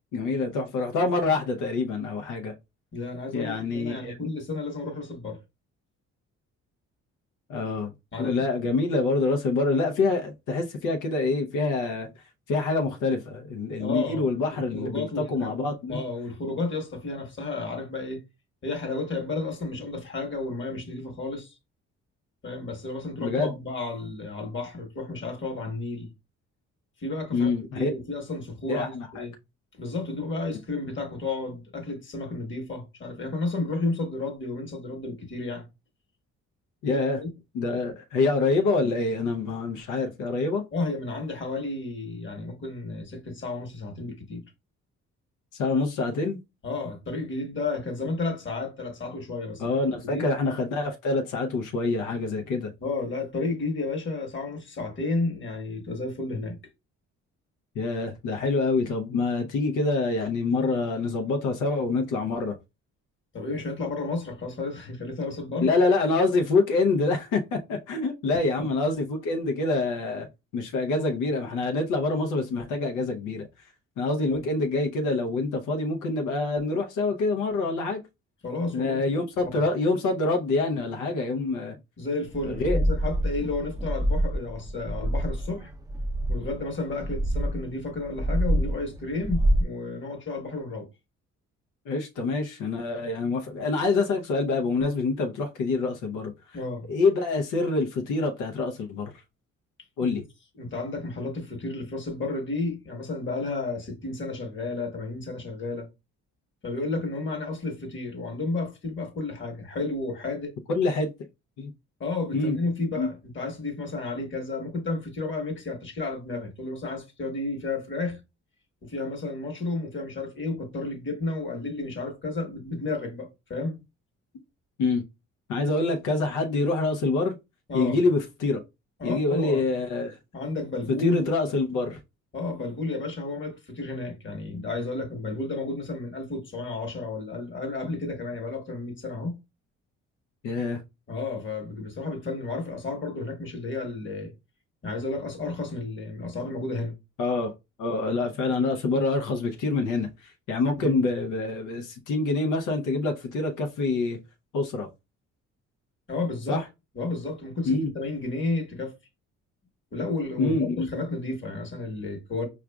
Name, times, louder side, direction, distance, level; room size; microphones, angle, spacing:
voice 1, 0.1-2.5 3.3-4.1 7.5-7.9 8.2-12.1 12.5-16.0 23.2-23.5 27.3-27.9 28.7-29.2 36.8-37.2 37.5-40.6 45.6-46.4 49.6-52.7 57.8-62.5 65.6-70.3 70.5-73.5 74.0-78.0 78.7-81.7 82.4-82.8 91.9-96.3 96.9-99.1 100.0-100.2 110.7-111.1 111.6-111.7 112.3-112.6 113.0-113.1 124.8-125.0 125.5-127.4 127.7-128.6 129.0-130.2 130.9-132.0 140.4-140.8 147.2-147.5 147.8-154.2 154.5-154.9 156.5-156.6 157.7-157.9 160.4-160.9, left 3 dB, 80° left, 0.6 m, -26 dB
voice 2, 2.9-5.4 8.1-8.5 13.8-18.2 18.6-21.5 22.4-26.1 27.0-29.3 29.8-35.7 36.9-37.3 40.7-44.4 46.6-50.2 52.8-56.6 63.3-65.7 68.6-68.7 74.2-74.5 78.4-79.0 79.5-79.6 82.0-85.7 86.3-90.9 96.5-96.9 100.0-100.2 100.6-105.9 106.6-110.5 112.0-118.2 118.8-123.8 127.7-128.0 129.0-129.6 130.3-131.2 132.3-139.4 141.1-144.3 144.8-146.9 150.8-151.1 156.1-156.6 156.9-158.9 159.9-162.5, left 3 dB, 40° left, 1.1 m, -32 dB
sound 1, 82.3-89.6, equal, 15° right, 0.5 m, -27 dB
4.8 x 2.4 x 2.3 m
cardioid pair, 90°, 30 cm